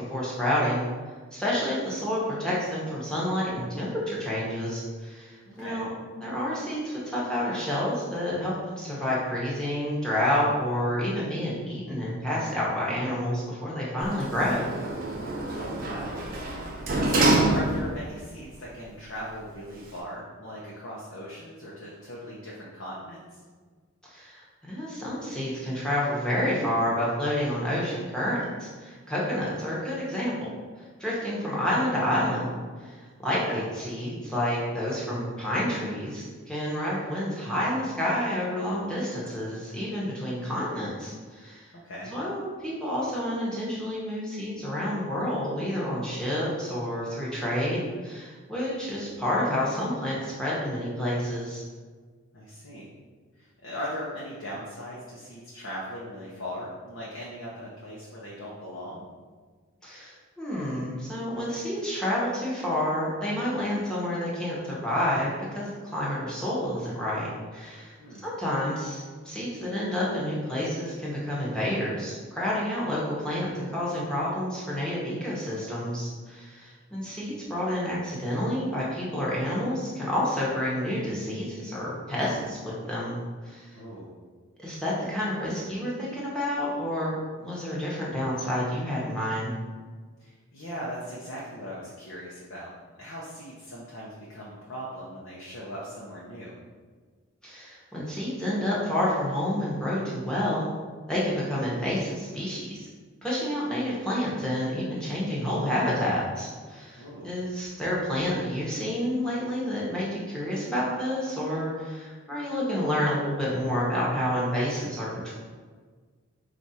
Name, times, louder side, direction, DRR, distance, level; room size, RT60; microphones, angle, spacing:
voice 1, 0.1-0.8 1.3-5.9 6.2-14.7 24.1-30.5 30.8-32.5 32.8-41.7 42.0-51.6 59.8-67.3 67.5-68.0 68.2-83.2 83.4-83.7 84.6-89.5 97.4-100.7 101.1-102.9 103.2-115.3, left 1 dB, 5° left, -7 dB, 0.9 m, -29 dB
voice 2, 5.4-5.9 15.5-16.2 16.9-23.4 33.4-33.6 41.7-42.1 52.3-52.9 53.4-59.1 68.0-68.2 77.2-77.4 83.7-84.1 90.2-92.7 93.0-96.5 107.0-107.3, equal, 60° left, -6 dB, 0.7 m, -39 dB
Sliding door, 14.0-18.1 18.6-18.7, right 2 dB, 40° right, 0.5 m, -27 dB
4.6 x 2.5 x 4.1 m, 1.5 s
head